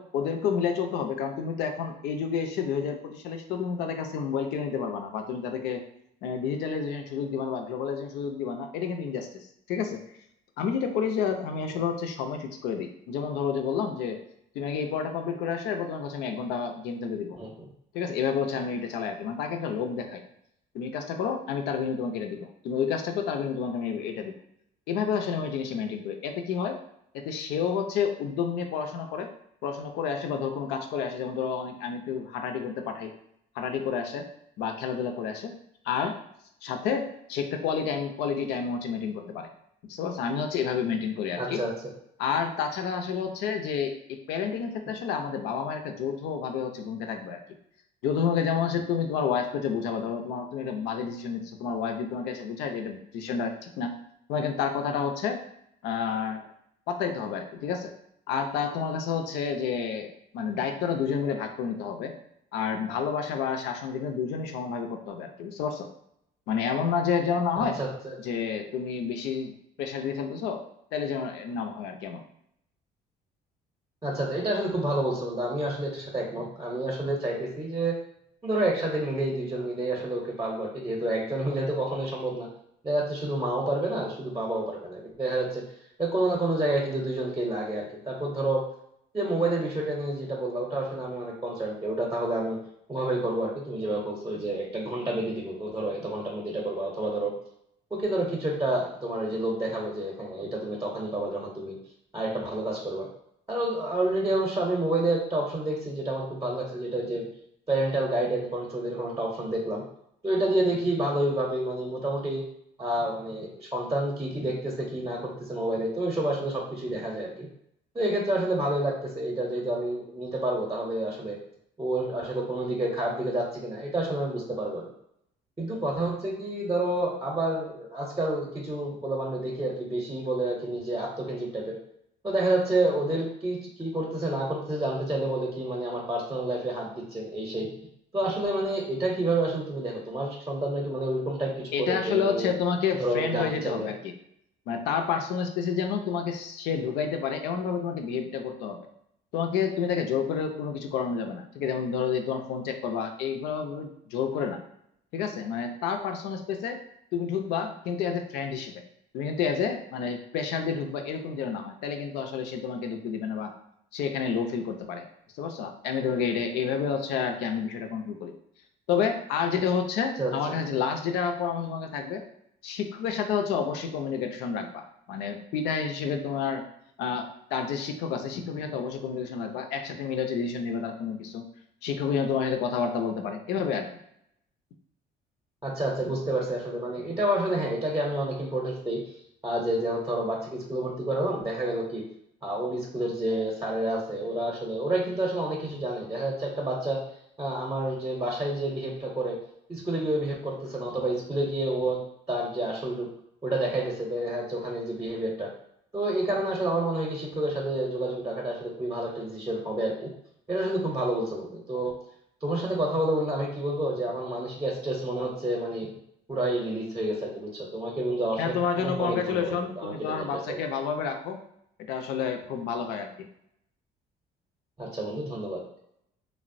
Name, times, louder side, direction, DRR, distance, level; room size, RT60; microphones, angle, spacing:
voice 1, 0.0-5.8 6.2-10.0 10.6-14.2 14.5-17.4 17.9-20.2 20.7-24.4 24.9-26.8 27.1-29.3 29.6-33.1 33.6-34.3 34.6-35.5 35.9-36.2 36.6-39.5 39.8-41.6 42.2-47.4 48.0-53.9 54.3-55.4 55.8-56.5 56.9-57.9 58.3-62.1 62.5-65.9 66.5-67.8 68.2-70.6 70.9-72.2 141.7-144.1 144.7-148.8 149.3-154.6 155.1-156.8 157.1-158.7 159.1-163.5 163.9-165.1 165.3-168.3 168.9-172.2 172.6-176.7 177.0-181.5 181.8-183.9 218.4-221.4 221.8-223.3, left 6 dB, 85° left, 5 dB, 0.4 m, -30 dB
voice 2, 41.4-41.7 67.6-68.1 74.0-78.0 78.4-82.5 82.8-85.6 86.0-88.6 89.1-92.6 92.9-97.3 97.9-101.8 102.1-103.1 103.5-107.3 107.7-109.8 110.2-112.4 112.8-117.5 117.9-121.4 121.8-124.9 125.6-131.8 132.2-137.7 138.1-142.5 143.0-143.9 170.2-170.3 185.6-189.1 189.4-192.0 192.4-197.0 197.4-199.4 199.7-202.0 202.3-203.1 203.4-205.5 205.9-210.1 210.5-211.9 212.4-215.9 216.3-220.6 224.8-225.6, right 1 dB, 20° right, -2 dB, 0.6 m, -29 dB
3.3 x 2.0 x 2.5 m, 0.74 s
cardioid pair, 110°, 17 cm